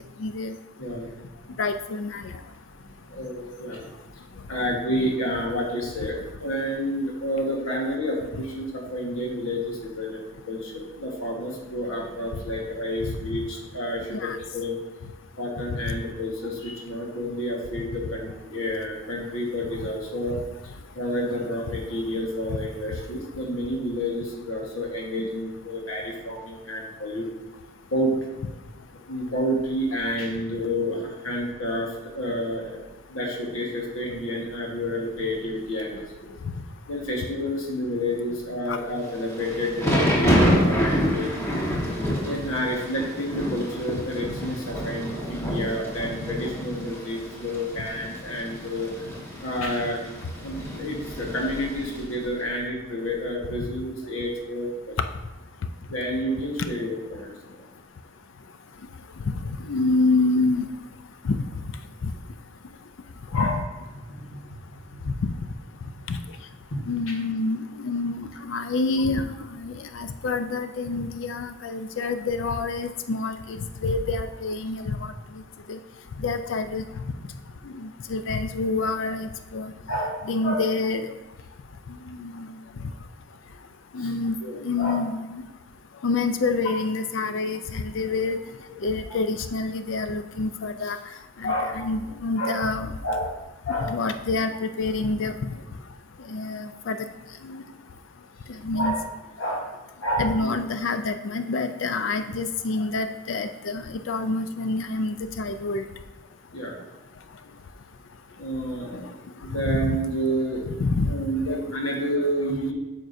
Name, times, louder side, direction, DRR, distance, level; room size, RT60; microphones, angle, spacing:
voice 1, 0.2-0.6 1.6-2.3 14.1-14.4 15.9-16.0 38.7-38.8 59.3-60.7 61.2-61.4 62.0-62.1 63.3-63.5 65.2-65.3 66.1-66.2 66.9-75.1 75.7-75.8 76.2-76.8 77.7-79.7 80.2-81.1 82.1-82.5 83.9-85.4 86.0-88.4 88.8-91.0 91.4-92.9 93.8-95.5 96.3-97.0 97.4-97.6 98.5-98.9 100.2-105.8 108.9-109.0 109.6-110.0 110.8-111.1 111.5-111.6 112.2-112.3, left 3 dB, 60° left, 9 dB, 0.4 m, -27 dB
voice 2, 0.8-1.1 3.1-3.8 4.5-10.2 10.5-14.8 15.4-20.4 20.9-27.2 27.9-28.1 29.1-32.8 33.1-36.4 36.9-41.8 42.2-49.1 49.4-50.0 50.4-54.9 55.9-57.6 63.3-63.6 65.0-65.1 79.9-80.6 84.0-84.1 84.4-85.0 88.7-88.8 91.4-91.7 92.4-92.6 93.0-93.3 93.6-93.9 98.7-99.0 99.4-99.7 100.0-100.5 106.5-106.7 108.4-110.6 111.1-112.7, equal, 85° left, -1 dB, 1.3 m, -29 dB
Thunder / Rain, 39.1-52.1, equal, 10° left, 1.3 m, -27 dB
8.9 x 6.0 x 2.6 m, 1.1 s
head